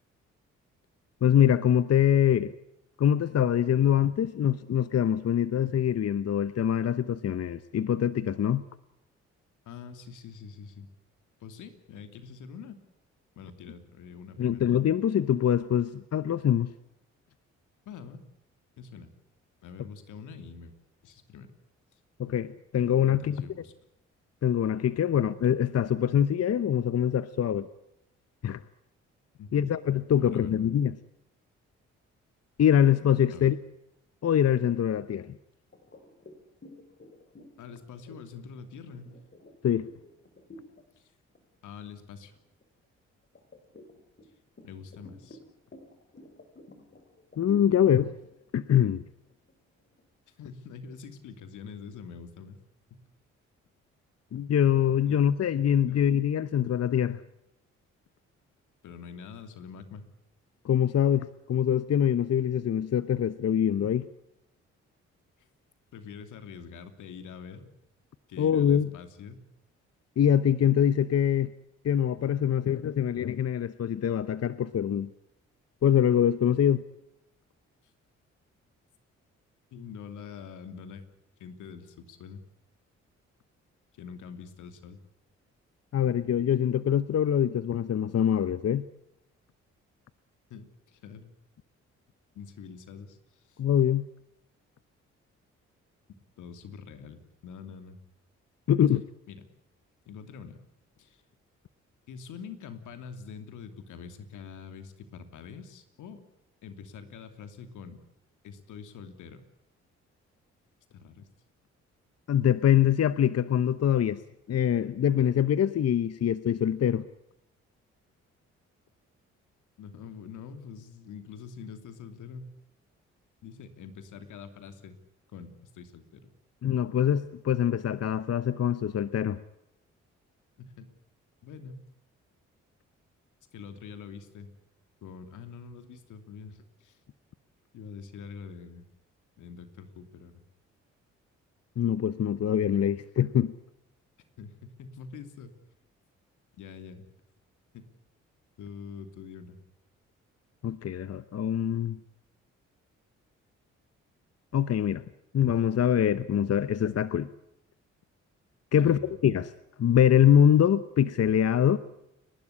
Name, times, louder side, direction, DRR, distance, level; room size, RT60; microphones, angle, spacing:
voice 1, 1.2-2.5 3.0-8.6 14.4-16.7 22.2-23.4 24.4-27.7 28.4-28.6 29.5-30.9 32.6-33.6 34.2-35.4 39.6-39.9 47.4-48.1 48.5-49.0 54.3-57.2 60.6-64.1 68.4-68.9 70.2-71.5 71.8-75.1 75.8-76.8 85.9-88.9 93.6-94.1 98.7-99.0 112.3-114.2 114.5-117.1 126.6-129.4 141.8-143.5 150.6-152.0 154.5-155.0 155.3-157.3 158.7-159.5 159.8-161.8, left 9 dB, 55° left, 15 dB, 1.0 m, -24 dB
voice 2, 9.7-10.9 11.4-12.8 13.4-14.7 17.9-18.2 18.8-19.1 19.6-20.7 21.0-21.5 23.1-23.7 25.1-25.4 29.4-29.7 30.1-30.5 33.3-33.6 37.6-39.1 41.0-41.1 41.6-42.4 44.6-45.4 50.4-52.6 52.9-53.0 55.1-55.2 55.9-56.0 58.8-60.0 65.9-67.7 68.3-69.4 79.7-81.0 81.4-82.4 83.9-85.0 90.5-91.3 92.3-93.6 96.4-98.0 99.3-99.5 100.1-100.6 101.0-101.2 102.1-106.2 106.6-108.0 108.4-109.4 110.9-111.3 119.8-122.5 123.4-125.0 125.3-126.3 130.6-130.9 131.4-131.8 133.5-134.5 135.0-137.0 137.7-138.8 139.4-140.3 144.4-145.5 146.6-147.1 147.7-147.8 148.6-149.6 158.7-159.2, left 6 dB, 80° left, 9 dB, 3.0 m, -45 dB
drown in da bath, 35.7-40.9 41.3-41.6 42.0-42.8 43.3-50.0, left 1 dB, 35° left, 4.7 m, -52 dB
30.0 x 12.0 x 9.9 m, 0.82 s
supercardioid pair, 55°, 30 cm